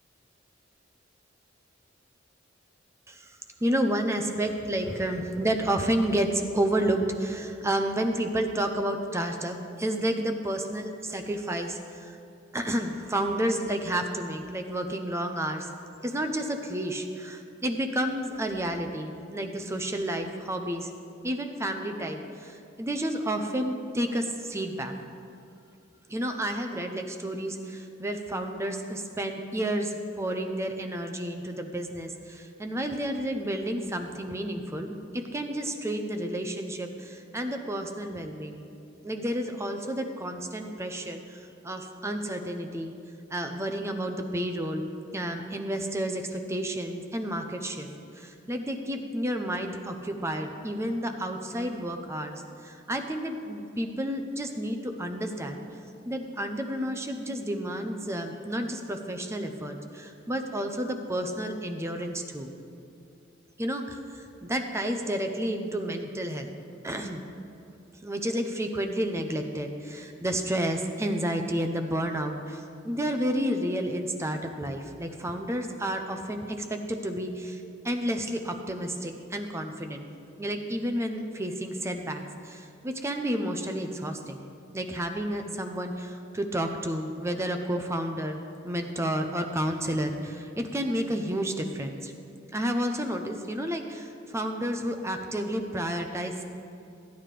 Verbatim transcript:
You know, one aspect like um, that often gets overlooked um, when people talk about startup is like the personal sacrifice founders like have to make, like working long hours is not just a cliche. It becomes a reality, like the social life, hobbies, even family time. They just often take a seat back. You know, I have read like stories where founders spend years pouring their energy into the business, and while they are like building something meaningful, it can just strain the relationship and the personal well-being. Like there is also that constant pressure of uncertainty, uh, worrying about the payroll, um, investors' expectations, and market shift. Like they keep your mind occupied, even the outside work hours. I think that people just need to understand that entrepreneurship just demands uh, not just professional effort, but also the personal endurance too. You know, that ties directly into mental health, which is like frequently neglected. The stress, anxiety, and the burnout, they are very real in startup life. Like founders are often expected to be endlessly optimistic and confident, like even when facing setbacks, which can be emotionally exhausting. Like having a, someone to talk to, whether a co-founder, mentor, or counselor, it can make a huge difference. I have also noticed, you know, like founders who actively prioritize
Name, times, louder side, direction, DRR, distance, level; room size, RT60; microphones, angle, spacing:
voice 1, 3.1-12.2 12.5-15.7 16.0-20.9 21.2-24.9 26.1-38.7 39.0-42.9 43.3-47.9 48.1-55.6 56.1-62.5 63.6-66.5 66.8-67.2 68.0-80.1 80.4-84.5 84.7-88.4 88.6-92.1 92.5-96.4, right 1 dB, 15° right, 5 dB, 0.6 m, -31 dB
14.0 x 9.3 x 3.3 m, 2.5 s
head